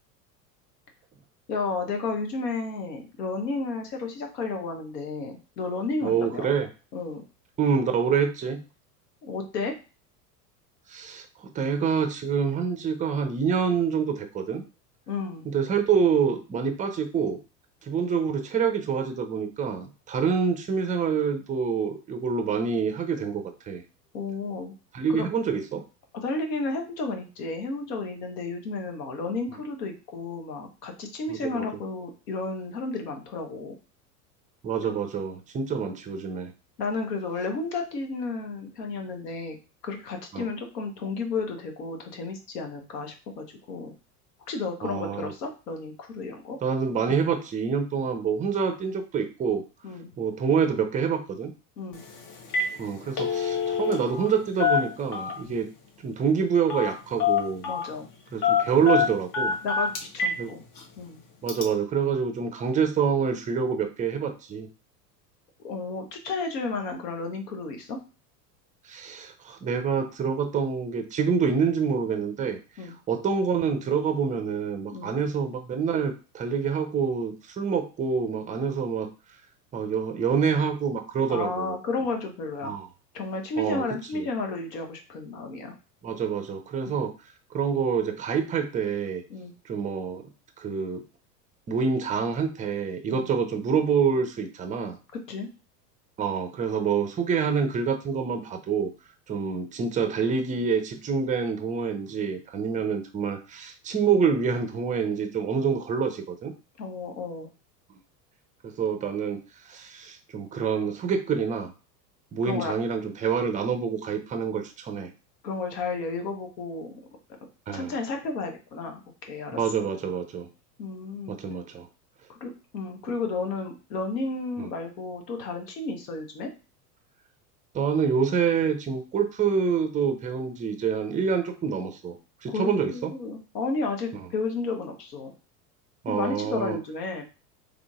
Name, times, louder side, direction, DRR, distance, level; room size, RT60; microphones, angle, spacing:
voice 1, 1.5-6.5 6.9-7.2 9.2-9.7 15.1-15.5 24.1-24.7 25.1-25.3 26.2-33.8 36.8-39.6 39.8-43.9 44.5-46.6 49.8-50.1 51.8-52.0 57.6-58.1 59.6-60.6 61.0-61.2 65.6-68.0 72.8-72.9 74.9-75.1 81.3-82.8 83.1-85.7 86.9-87.0 89.3-89.5 93.1-93.3 95.1-95.5 106.8-107.5 112.4-112.7 115.4-116.9 117.7-119.9 120.8-121.4 122.3-126.5 132.5-135.3 136.1-137.2, left 3 dB, 70° left, 4 dB, 1.2 m, -32 dB
voice 2, 6.0-6.7 7.6-8.6 10.9-11.3 11.5-14.6 15.4-17.4 17.8-23.8 24.9-25.8 31.3-31.6 34.6-36.5 40.3-40.5 44.8-45.3 46.6-49.6 50.2-51.5 52.8-55.7 56.0-57.7 58.3-59.6 60.4-60.5 61.4-64.7 68.9-79.1 79.7-81.8 82.6-82.9 83.6-83.8 84.1-84.3 86.0-87.1 87.5-89.2 89.7-90.3 90.6-91.0 91.7-95.0 96.2-98.9 99.3-106.5 108.6-109.4 109.7-111.7 112.3-115.1 117.7-117.9 119.5-120.5 121.3-121.9 124.6-124.7 127.7-132.2 132.4-133.1 136.0-136.8, right 6 dB, 15° right, 8 dB, 0.5 m, -26 dB
Telephone, 51.9-52.1 52.4-52.7 53.0-54.3 54.6-55.5 56.7-56.9 57.2-57.9 58.4-60.4 60.8-60.9 61.5-61.6, left 6 dB, 45° left, 1.0 m, -25 dB
3.8 x 3.3 x 2.4 m, 0.32 s
hypercardioid pair, 90°, 50 cm